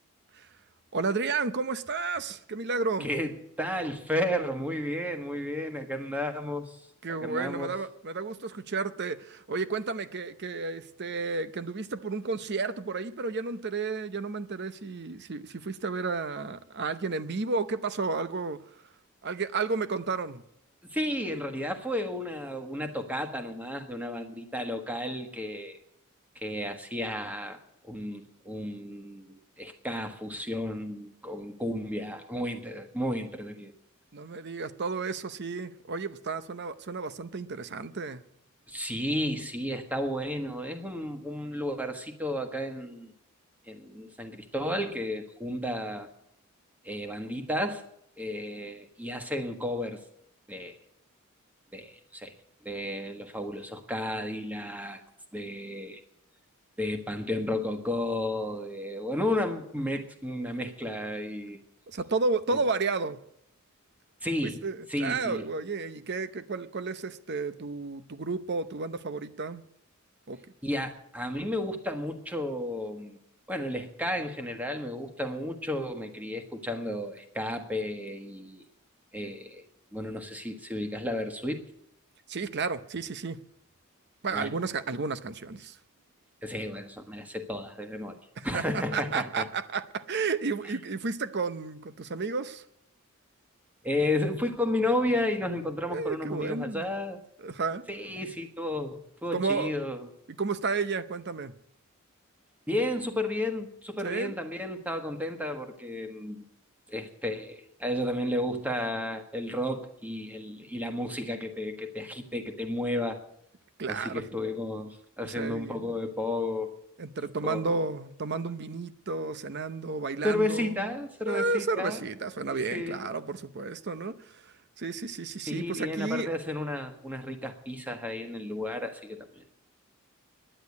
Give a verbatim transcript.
Hola Adrián, ¿cómo estás? ¡Qué milagro! ¿Qué tal, Fer? Muy bien, muy bien. Acá andamos, Qué acá bueno, me da, andamos. me da gusto escucharte. Oye, cuéntame que, que, este, que anduviste por un concierto por ahí, pero ya no enteré, ya no me enteré si, si, si fuiste a ver a, a alguien en vivo o qué pasó. Algo, alguien- algo me contaron. Sí, en realidad fue una, una tocata nomás de una bandita local que, que hacía un, un ska fusión con cumbia. Muy, entre- muy entretenido. No me digas todo eso, sí. Oye, pues está, suena, suena bastante interesante. Sí, sí, está bueno. Es un, un lugarcito acá en, en San Cristóbal que junta eh, banditas eh, y hacen covers de, de, no sé, de Los Fabulosos Cadillacs, de, de Panteón Rococó, de, bueno, una, mez- una mezcla y O sea, todo, todo variado. sí, Fuiste, sí, ah, sí. oye, ¿y qué, qué- cuál, cuál es este tu, tu grupo, tu banda favorita? Ok. Y a, a mí me gusta mucho, bueno, el ska en general me gusta mucho, me crié escuchando Escape y, eh, bueno, no sé si, si ubicás la Versuit. Sí, claro, sí, sí, sí. Bueno, Bueno, algunas, ca- algunas canciones. sí, bueno, eso me las sé todas de memoria. ¿Y, y- y fuiste con, con tus amigos? Eh, fui con mi novia y nos encontramos con Eh, qué unos amigos bueno. allá. Ajá. Sí, sí, todo, todo ¿Cómo, chido. y cómo está ella? Cuéntame. Bien, súper bien, ¿Sí? súper bien también. Estaba contenta porque mm, este, a ella también le gusta el rock y, el, y la música que te, que te agite, que te mueva. Así que Claro. estuvimos Sí. haciendo un poco de pogo, Entre todo. tomando, tomando un vinito, cenando, bailando. Cervecita, Ah, cervecita. cervecita, suena bien, Sí, claro, por supuesto, ¿no? Sí, sí, sí, sí, sí. sí, Pues bien. aquí, Aparte de hacer una- unas ricas pizzas ahí en el lugar, así que también.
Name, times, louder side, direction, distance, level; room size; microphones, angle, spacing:
voice 1, 0.9-3.1 7.0-18.6 19.2-20.4 34.1-38.2 61.9-63.2 64.4-69.6 70.3-70.4 82.3-83.4 84.2-85.8 88.4-92.6 95.9-96.9 97.4-97.8 99.3-99.7 100.4-101.5 104.0-104.4 113.8-114.2 115.2-115.9 117.0-120.7 121.3-126.3, right 4 dB, 50° right, 0.7 m, -32 dB
voice 2, 3.0-6.8 7.2-7.7 20.9-25.8 26.3-27.6 27.8-33.7 38.7-43.1 43.7-46.1 46.8-47.8 48.2-50.0 50.5-50.7 51.7-52.3 52.6-55.0 55.3-56.0 56.8-61.6 62.5-62.6 64.2-64.6 64.9-65.4 70.6-73.2 73.5-78.6 79.1-79.6 79.9-81.6 84.3-84.5 86.4-88.2 88.4-89.5 93.8-97.2 97.9-100.1 102.7-106.4 106.9-113.2 113.9-116.7 117.4-117.7 120.2-122.0 122.5-123.1 125.5-129.6, left 1 dB, 5° right, 1.4 m, -32 dB
10.0 x 10.0 x 9.5 m
head